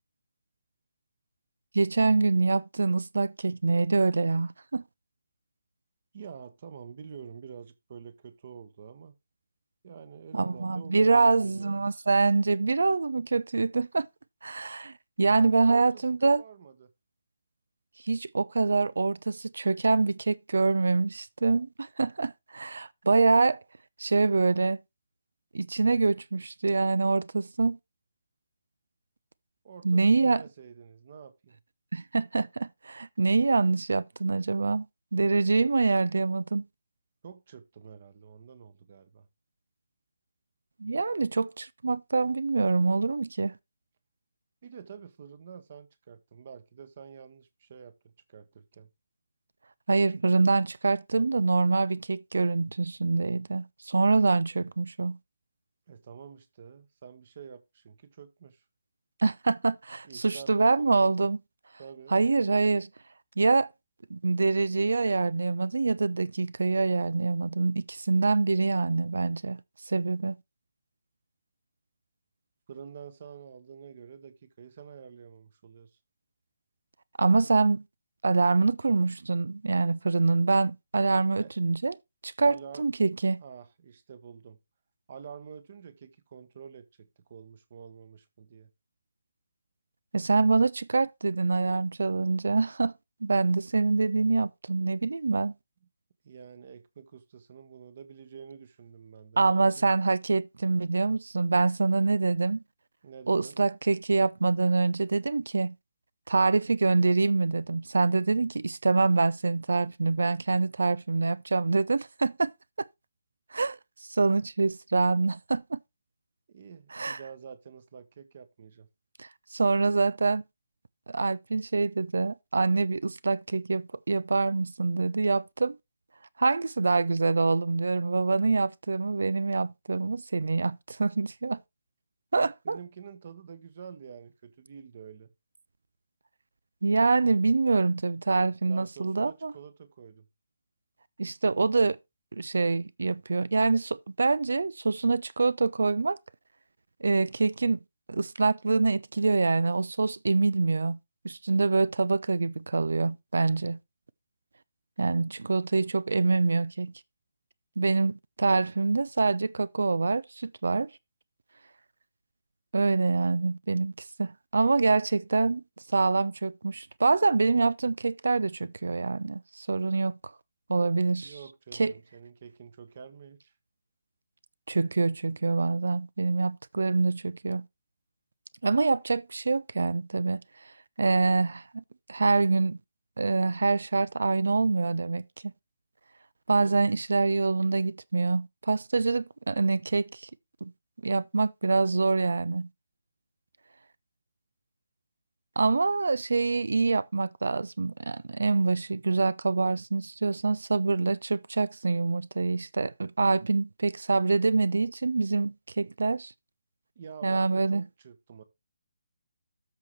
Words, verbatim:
Geçen gün yaptığın ıslak kek neydi öyle ya? Ya tamam biliyorum birazcık böyle kötü oldu ama yani elimden de Ama o gelirdi biraz yani. mı sence biraz mı kötüydü? Yani ben Yani ortası hayatımda kabarmadı. hiç o kadar ortası çöken bir kek görmemiştim. Bayağı şey böyle içine göçmüştü yani ortası. Neyi Ortasını ya yemeseydiniz ne yapayım? neyi yanlış yaptın acaba? Dereceyi mi ayarlayamadın? Çok çırptım herhalde ondan oldu galiba. Yani çok çırpmaktan bilmiyorum olur mu ki? Bir de tabii fırından sen çıkarttın. Belki de sen yanlış bir şey yaptın çıkartırken. Hayır fırından çıkarttığımda normal bir kek görüntüsündeydi. Sonradan çökmüş o. E tamam işte sen bir şey yapmışsın ki çökmüş. İtiraf Suçlu ben mi ettin işte. oldum? Tabii. Hayır hayır. Ya dereceyi ayarlayamadın ya da dakikayı ayarlayamadın. İkisinden biri yani bence sebebi. Fırından sen aldığına göre dakikayı sen ayarlayamamış oluyorsun. Ama sen alarmını kurmuştun yani fırının. Ben alarmı E, ötünce Alarm, çıkarttım keki. ah işte buldum. Alarmı ötünce keki kontrol edecektik olmuş mu olmamış mı diye. E sen bana çıkart dedin alarm çalınca. Ben de senin dediğini yaptım. Ne bileyim ben. Yani ekmek ustasının bunu da bileceğini düşündüm ben de. Ne Ama yapayım? sen hak ettin biliyor musun? Ben sana ne dedim? Ne O dedin? ıslak keki yapmadan önce dedim ki tarifi göndereyim mi dedim. Sen de dedin ki istemem ben senin tarifini. Ben kendi tarifimle yapacağım dedin. Sonuç hüsran. İyi. Bir daha zaten ıslak kek yapmayacağım. Sonra zaten Alp'in şey dedi. Anne bir ıslak kek yap- yapar mısın dedi. Yaptım. Hangisi daha güzel oğlum diyorum. Babanın yaptığı mı, benim yaptığım mı, senin yaptığın diyor. Benimkinin tadı da güzeldi yani. Kötü değildi öyle. Yani bilmiyorum tabii tarifin Ben nasıldı sosuna ama çikolata koydum. işte o da şey yapıyor. Yani so- bence sosuna çikolata koymak e, kekin ıslaklığını etkiliyor yani. O sos emilmiyor. Üstünde böyle tabaka gibi kalıyor bence. Yani çikolatayı çok ememiyor kek. Benim tarifimde sadece kakao var, süt var. Öyle yani benimkisi. Ama gerçekten sağlam çökmüş. Bazen benim yaptığım kekler de çöküyor yani. Sorun yok. Olabilir. Yok canım. Ke Senin kekin çöker mi hiç? çöküyor çöküyor bazen. Benim yaptıklarım da çöküyor. Ama yapacak bir şey yok yani tabii. Ee, her gün e, her şart aynı olmuyor demek ki. Bazen Yani. işler yolunda gitmiyor. Pastacılık hani kek yapmak biraz zor yani. Ama şeyi iyi yapmak lazım. Yani en başı güzel kabarsın istiyorsan sabırla çırpacaksın yumurtayı. İşte Alp'in pek sabredemediği için bizim kekler Ya ben hemen de böyle çok çırptım.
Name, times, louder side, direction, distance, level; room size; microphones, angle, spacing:
voice 1, 1.7-4.8 10.3-14.1 14.4-16.4 18.0-23.6 24.0-24.8 25.5-27.8 29.8-30.4 31.9-34.9 35.1-36.6 40.8-43.6 49.9-55.2 59.2-61.4 62.1-62.9 63.4-63.7 64.1-69.6 69.9-70.4 77.2-77.8 78.2-81.9 82.2-83.4 90.1-92.9 93.2-95.5 99.4-102.6 103.3-105.7 106.3-112.5 113.5-113.8 114.1-115.8 116.9-117.2 119.2-120.4 121.1-125.8 126.4-131.6 132.3-132.8 136.8-139.5 141.2-142.0 142.3-146.2 147.0-147.8 148.1-151.0 151.2-153.8 155.0-156.9 157.8-160.9 162.7-163.9 164.2-165.6 165.9-170.3 170.7-171.3 171.8-171.9 174.7-177.6 178.6-180.4 181.0-181.8 182.1-182.8 183.2-185.2 186.5-190.3 190.6-190.7 191.0-192.7 195.6-206.3 207.2-207.8, right 3 dB, 70° right, 0.4 m, -25 dB
voice 2, 6.1-9.1 9.8-11.9 15.2-16.9 29.6-31.6 37.2-39.3 44.6-48.9 55.9-58.6 60.0-61.0 61.8-62.2 72.7-75.9 81.4-81.6 82.4-82.9 83.4-84.6 85.1-88.7 96.2-99.9 103.0-103.6 116.5-118.9 132.6-135.3 138.7-140.3 171.2-173.5 186.6-186.8 206.9-208.4, right 7 dB, 45° right, 1.2 m, -47 dB
13.0 x 4.9 x 3.2 m
figure-of-eight pair, 145°, 0 cm